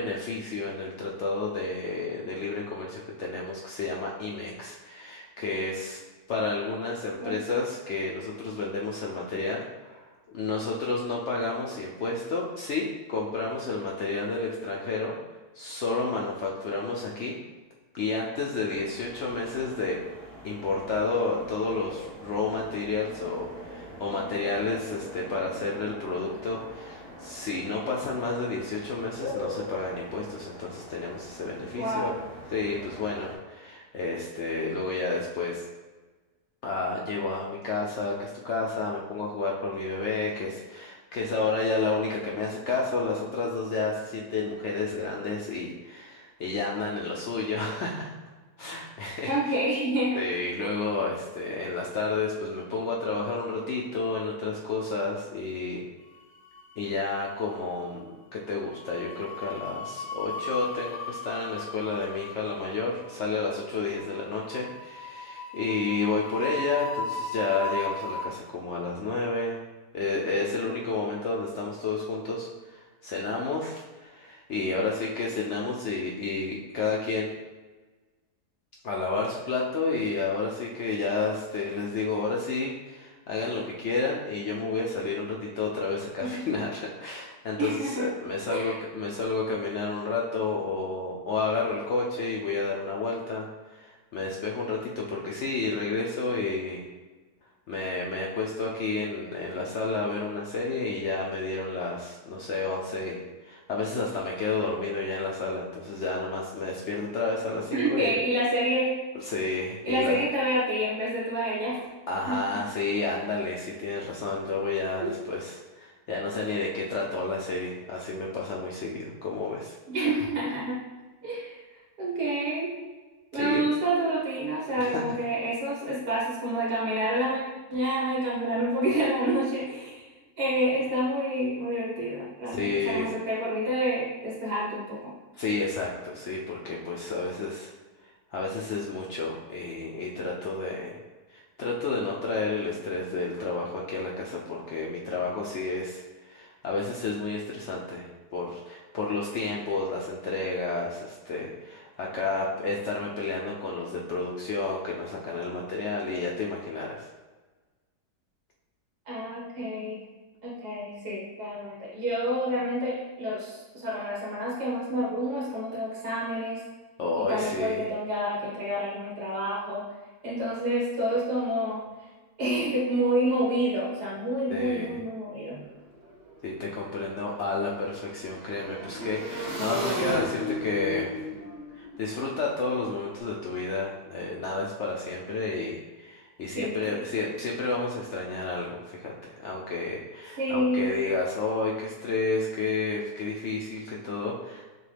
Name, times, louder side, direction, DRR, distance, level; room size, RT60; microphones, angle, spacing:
voice 1, 0.0-6.0 6.3-10.1 10.3-15.2 15.5-17.4 17.9-20.0 20.4-32.2 32.5-35.6 36.6-48.0 48.6-49.6 50.1-55.9 56.8-69.6 69.9-77.3 78.8-96.9 97.7-108.1 109.2-110.2 112.1-119.8 123.3-123.6 124.8-125.0 132.5-133.1 135.3-137.7 138.0-141.0 141.3-157.1 167.0-167.9 174.5-175.0 176.4-181.2 181.7-194.7, left 3 dB, 65° left, -2 dB, 0.7 m, -31 dB
sound 1, 18.7-33.4, left 1 dB, 50° right, 1.5 m, -43 dB
voice 2, 31.8-32.1 49.3-50.2 50.6-50.8 86.2-86.3 87.6-88.1 88.5-88.8 107.7-109.0 109.8-111.9 112.2-112.6 115.0-115.2 119.9-120.8 121.2-121.6 122.0-122.7 123.3-127.4 127.7-130.0 130.4-135.1 159.1-160.0 160.4-166.6 167.2-169.8 170.2-171.8 172.4-175.6 186.6-187.0 190.4-190.9, right 1 dB, 85° right, -5 dB, 2.0 m, -28 dB
sound 2, 56.2-57.0 57.3-57.5 58.7-68.3, left 3 dB, 85° left, 1.2 m, -37 dB
Motorcycle / Engine, 175.6-175.7 176.0-183.1, equal, 30° right, 1.0 m, -35 dB
6.6 x 2.3 x 3.3 m, 1.2 s
omnidirectional pair, 1.7 m